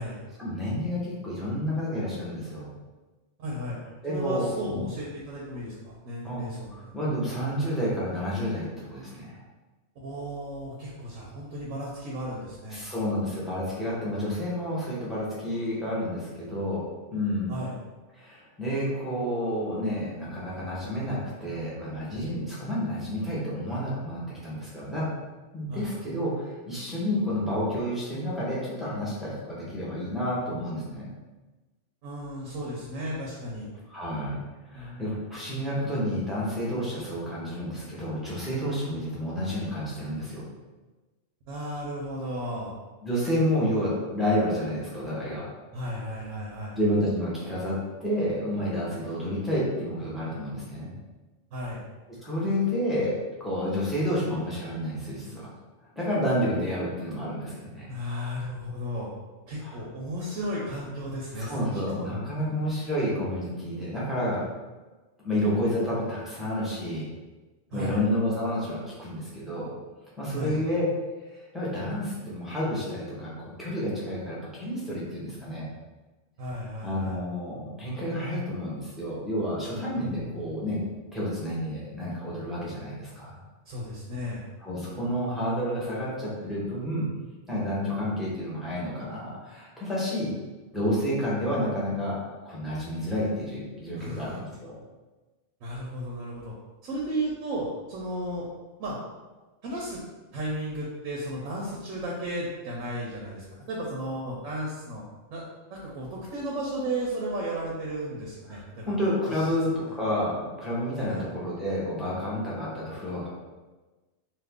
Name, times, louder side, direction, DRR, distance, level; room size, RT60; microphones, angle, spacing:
voice 1, 0.4-2.7 4.0-4.9 6.2-6.4 6.7-9.3 12.7-16.8 17.1-17.5 18.2-25.1 25.5-31.1 33.9-40.4 43.0-45.5 46.8-50.9 52.2-55.5 56.0-57.9 59.6-59.8 61.3-64.4 65.2-67.0 67.7-69.7 70.2-70.9 71.5-75.7 76.8-80.8 81.1-83.3 84.6-87.1 87.5-90.3 90.7-92.2 92.4-94.7 108.5-113.3, equal, ahead, -8 dB, 0.7 m, -30 dB
voice 2, 3.4-3.8 4.1-6.9 10.0-12.8 17.5-17.7 25.7-25.9 32.0-33.7 34.7-35.0 35.5-35.9 41.5-42.7 45.7-46.8 51.5-51.8 57.9-59.1 59.5-62.1 67.7-68.0 70.3-70.6 76.4-77.2 80.0-80.4 83.7-84.4 94.0-94.4 95.6-96.5 96.8-98.5 98.8-99.0 99.6-100.0 100.3-105.0 105.3-105.4 105.7-109.0 109.3-109.4 109.7-110.0 110.9-111.2, right 1 dB, 90° right, -3 dB, 1.0 m, -34 dB
2.7 x 2.5 x 3.5 m, 1.2 s
omnidirectional pair, 1.3 m